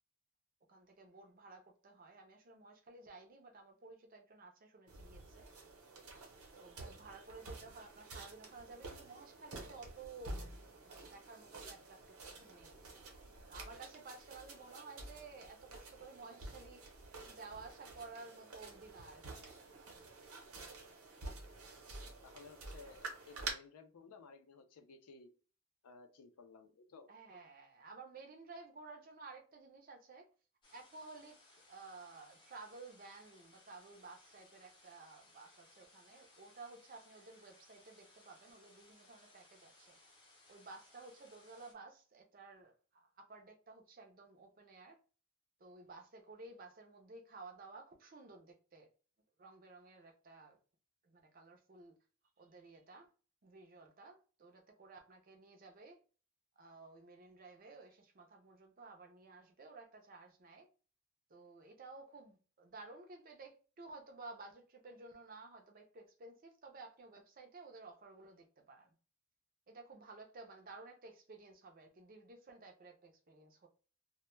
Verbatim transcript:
ওখান থেকে বোট ভাড়া করতে হয়। আমি আসলে মহেশখালী যাইনি, বাট আমার পরিচিত একজন আছে, শুনেছি গিয়েছে। তো বোট ভাড়া করে যেতে হয়, আপনার সারাদিন ওখানে যাবে। কিন্তু মহেশখালীতে অত দেখার মতো অ্যাট্রাক্টিভ কিছু নেই। আমার কাছে পার্সোনালি মনে হয় যে এত কষ্ট করে মহেশখালী যাওয়া আসা করার মতো অবধি না আর কি। তাহলে হচ্ছে এই মেরিন ড্রাইভ ঘুরলাম, আরেকদিন হচ্ছে বিচেই চিল করলাম, তো হ্যাঁ। আবার মেরিন ড্রাইভ ঘোরার জন্য আরেকটা জিনিস আছে, অ্যাকোহলিক ট্রাভেল ভ্যান বা ট্রাভেল বাস টাইপের একটা বাস আছে ওখানে। ওটা হচ্ছে আপনি ওদের ওয়েবসাইটে দেখতে পাবেন, ওদের বিভিন্ন ধরনের প্যাকেজ আছে। ওই বাসটা হচ্ছে দোতলা বাস, এটার আপার ডেকটা হচ্ছে একদম ওপেন এয়ার। তো ওই বাসে করেই, বাসের মধ্যেই খাওয়া দাওয়া, খুব সুন্দর দেখতে, রং বেরঙের একটা মানে কালারফুল ওদের ইয়েটা, ভিজুয়ালটা। তো ওটাতে করে আপনাকে নিয়ে যাবে ওই মেরিন ড্রাইভে, ওই শেষ মাথা পর্যন্ত, আবার নিয়ে আসবে, ওরা একটা চার্জ নেয়। তো এটাও খুব দারুণ, কিন্তু এটা একটু হয়তো বা বাজেট ট্রিপের জন্য না, হয়তো বা একটু এক্সপেন্সিভ। তবে আপনি ওয়েবসাইটে ওদের অফার গুলো দেখতে পারেন। এটা খুব ভালো একটা মানে দারুণ একটা এক্সপিরিয়েন্স হবে আর কি, ডিফারেন্ট টাইপের একটা এক্সপিরিয়েন্স হবে।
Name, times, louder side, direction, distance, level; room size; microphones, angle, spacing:
voice 1, 0.7-5.5 6.5-10.5 10.9-12.0 12.4-12.8 13.5-16.8 17.3-19.9 27.1-30.3 30.7-40.0 40.5-45.0 45.6-48.9 49.4-50.6 51.0-52.0 52.4-53.1 53.4-56.0 56.6-60.7 61.3-68.9 69.7-73.7, right 3 dB, 40° right, 0.4 m, -54 dB
sound 1, 4.9-23.5, right 2 dB, 85° right, 0.8 m, -50 dB
voice 2, 22.0-25.3 25.8-27.1, left 4 dB, 90° left, 0.4 m, -57 dB
sound 2, 30.6-41.7, left 2 dB, 20° left, 0.6 m, -65 dB
2.2 x 2.1 x 3.0 m
head